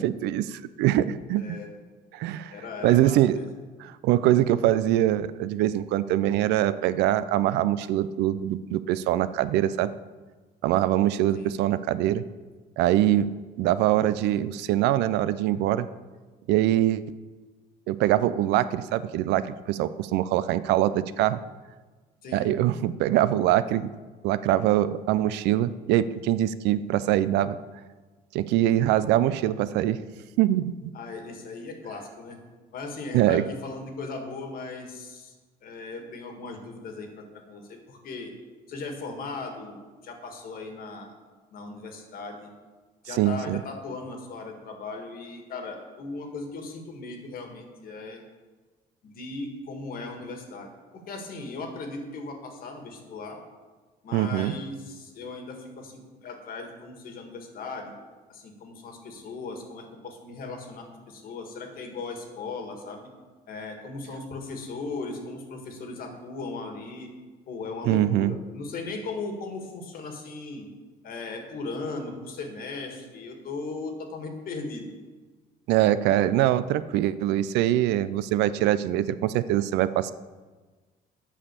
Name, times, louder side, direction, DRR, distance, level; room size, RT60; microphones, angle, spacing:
voice 1, 0.0-1.6 2.1-2.5 2.8-3.4 3.8-9.9 10.6-12.2 12.8-15.9 16.5-17.0 17.9-21.4 22.3-23.9 24.2-27.6 28.3-30.0 30.4-30.7 33.1-33.4 43.2-43.6 54.1-54.5 67.9-68.4 75.7-80.1, right 13 dB, 85° right, 15 dB, 0.4 m, -23 dB
voice 2, 2.5-3.5 11.3-11.6 22.2-22.5 30.9-32.4 32.7-35.3 35.6-37.6 37.9-38.3 38.7-41.1 41.5-42.5 43.0-48.2 49.0-53.4 54.0-57.9 58.3-63.1 63.5-67.1 67.5-70.7 71.0-74.9, left 3 dB, 60° left, 4 dB, 1.7 m, -38 dB
8.5 x 5.5 x 6.6 m, 1.3 s
cardioid pair, 110°, 17 cm